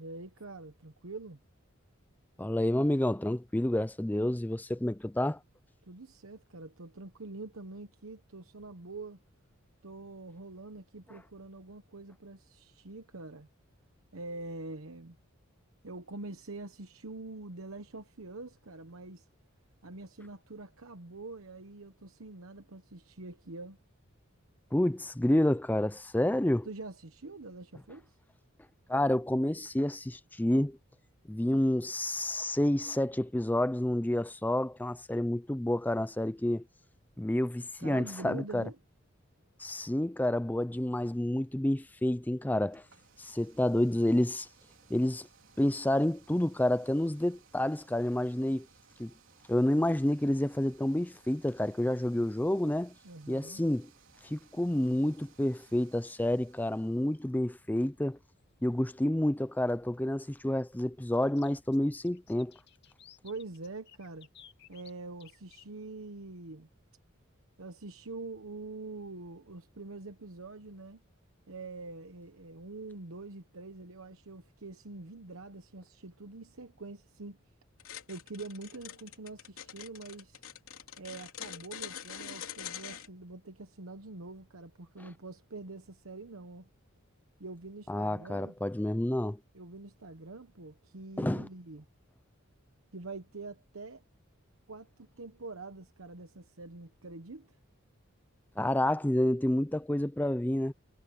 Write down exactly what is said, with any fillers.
E aí, cara, tranquilo? Fala aí, meu amigão, tranquilo, graças a Deus. E você, como é que tu tá? Tudo certo, cara. Tô tranquilinho também aqui, tô só na boa. Tô rolando aqui procurando alguma coisa pra assistir, cara. É... Eu comecei a assistir o The Last of Us, cara, mas a minha assinatura acabou e aí eu tô sem nada pra assistir aqui, ó. Putz, grila, cara, Tu sério? já assistiu The Last of Us? Cara, eu comecei a assistir, vi uns seis, sete episódios num dia só, que é uma série muito boa, cara, uma série que meio viciante, Caramba, sabe, doido, é? cara? Sim, cara, boa demais, muito bem feita, hein, cara? Você tá doido? Eles, eles pensaram em tudo, cara, até nos detalhes, cara. Eu imaginei que, eu não imaginei que eles iam fazer tão bem feita, cara, que eu já joguei o jogo, né? E Aham. assim, ficou muito perfeita a série, cara, muito bem feita. E eu gostei muito, cara. Tô querendo assistir o resto dos episódios, mas tô meio sem tempo. Pois é, cara. É, eu assisti. Eu assisti o, o- os primeiros episódios, né? É, é, é, um, dois e três ali, eu acho que eu fiquei assim, vidrado, assim, eu assisti tudo em sequência, assim. Eu queria muito continuar assistindo, mas é, acabou meu plano, eu acho que eu vou, assin- vou ter que assinar de novo, cara, porque eu não posso perder essa série não, ó. E eu vi no Ah, cara, Instagram, pode mesmo não. eu vi no Instagram, pô, que, que vai ter até quatro temporadas, cara, dessa série, não acredita? Caraca, ainda tem muita coisa pra vir, né?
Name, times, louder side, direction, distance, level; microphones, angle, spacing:
voice 1, 0.0-1.4 5.9-9.2 9.8-13.5 14.1-15.2 15.8-19.3 19.8-23.8 26.6-28.1 37.8-38.8 53.0-53.6 63.2-64.3 64.7-66.7 67.6-71.0 71.5-77.4 78.1-80.4 81.0-86.7 87.4-88.5 89.5-91.9 92.9-94.0 94.7-97.5, right 3 dB, 80° right, 1.1 m, -45 dB
voice 2, 2.4-5.4 24.7-26.7 28.9-30.8 31.3-36.6 37.2-38.6 39.6-42.8 43.2-44.5 44.9-45.3 45.6-48.7 49.0-49.1 49.5-52.9 53.3-53.9 54.2-58.2 58.6-62.5 87.9-89.4 91.2-91.5 98.6-100.7, left 1 dB, 10° left, 0.5 m, -29 dB
sound 1, 42.7-57.3, right 6 dB, 65° right, 4.4 m, -63 dB
sound 2, 56.6-56.7 58.2-58.3 58.8-58.9 61.1-65.7, left 10 dB, 55° left, 2.3 m, -57 dB
sound 3, 77.8-83.1, left 9 dB, 85° left, 3.2 m, -44 dB
head